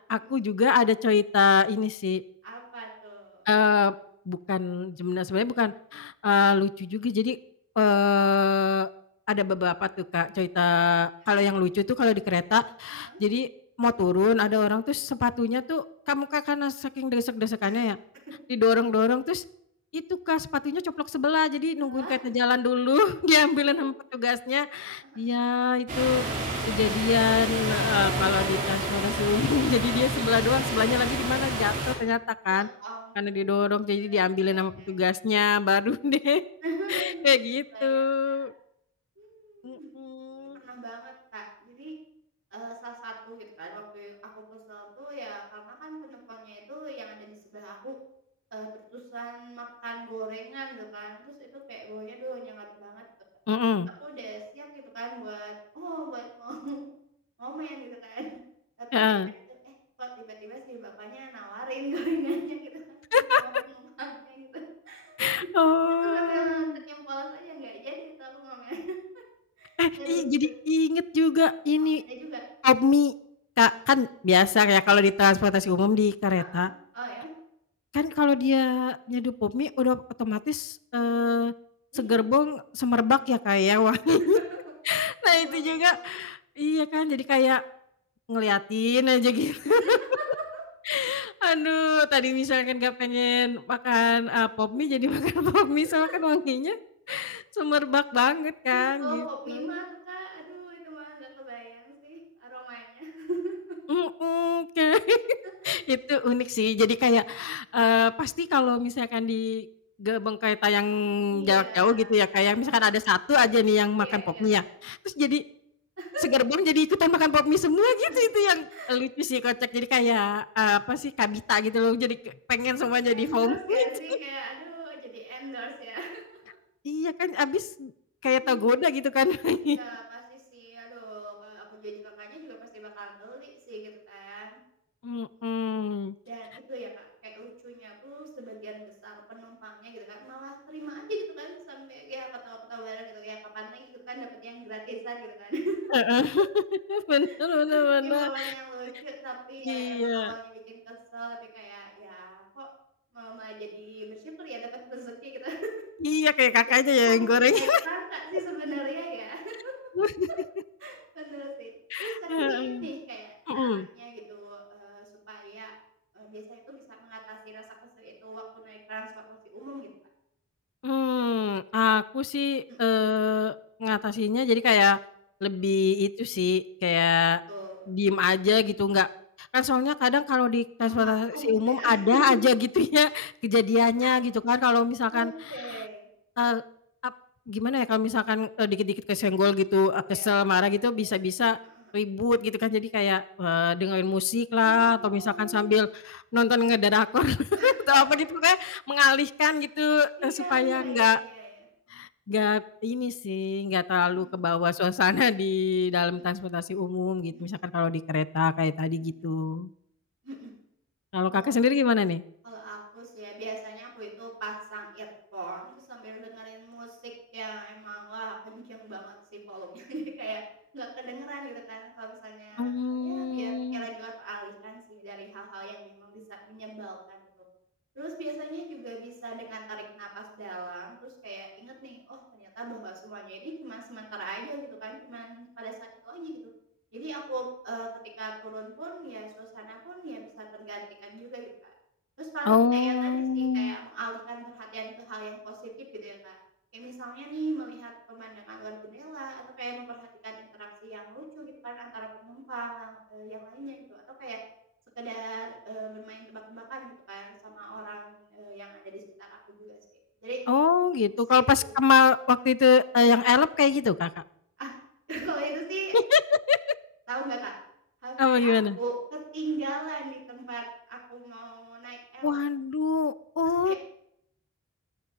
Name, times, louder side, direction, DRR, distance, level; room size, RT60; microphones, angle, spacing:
voice 1, 0.1-2.2 3.5-3.9 4.3-7.4 7.8-8.9 9.3-13.5 13.8-18.0 18.5-19.4 19.9-26.2 26.7-32.2 32.4-32.7 33.2-36.4 36.9-38.5 39.6-40.6 53.5-53.9 58.9-59.3 63.1-63.4 65.2-66.8 69.8-72.0 72.6-73.1 73.6-76.7 77.9-81.5 81.9-84.4 84.9-87.6 88.3-90.0 90.9-96.8 97.1-99.7 103.9-105.4 105.6-109.7 110.0-115.4 116.2-124.2 126.8-127.9 128.2-129.8 135.0-136.2 145.9-146.5 146.9-148.5 149.6-150.3 156.0-157.8 160.0-160.3 161.9-162.0 162.3-162.9 163.5-163.9 170.8-173.5 173.8-175.0 175.4-177.4 177.9-179.1 179.5-185.3 186.4-186.6 187.0-187.1 187.5-191.6 191.9-201.2 201.9-209.7 211.1-212.2 222.6-223.9 242.5-243.8 260.5-264.1 265.9-266.2 266.5-266.6 268.2-268.8 272.2-273.7, left 6 dB, 85° left, 19 dB, 0.5 m, -24 dB
voice 2, 2.4-3.4 8.0-8.1 11.2-11.4 13.0-13.2 17.6-17.8 21.8-22.1 22.9-23.0 23.5-23.9 25.0-25.3 32.5-34.2 34.4-35.0 36.6-37.4 37.7-38.5 39.2-39.9 40.5-41.9 42.5-44.1 44.5-48.0 48.5-53.0 54.0-56.9 57.4-58.4 58.8-59.1 59.6-59.7 60.0-65.2 66.0-69.2 69.6-70.5 71.8-72.4 76.4-77.3 81.9-82.2 84.1-84.4 85.3-86.0 89.7-90.6 94.3-94.4 94.7-94.8 95.8-96.3 97.1-97.2 98.7-103.8 105.7-105.8 111.3-112.1 112.6-112.9 114.0-114.7 116.0-116.5 118.0-118.2 118.7-118.9 122.9-126.6 128.2-128.5 129.5-134.6 136.2-145.9 147.2-147.4 147.7-152.7 153.1-155.7 156.6-159.7 160.8-161.7 162.0-165.7 166.1-167.6 168.0-169.9 172.7-172.8 177.5-177.9 180.8-182.4 184.0-184.1 185.1-186.1 190.1-190.4 191.0-191.1 191.7-191.9 194.6-195.7 197.5-198.0 200.2-201.6 204.1-204.3 206.1-206.2 207.3-207.4 209.0-209.1 210.2-210.5 211.2-211.6 212.4-220.4 220.7-227.4 227.9-236.5 236.9-237.9 238.2-241.7 242.2-246.4 246.7-254.4 255.0-259.8 260.2-260.4 261.3-261.7 264.6-264.7 265.1-266.0 267.1-267.5 268.0-272.4 273.6-273.8, right 2 dB, 70° right, -3 dB, 4.9 m, -39 dB
sound 1, 25.9-31.9, right 2 dB, 40° right, 3.4 m, -29 dB
14.0 x 13.0 x 3.9 m, 0.72 s
head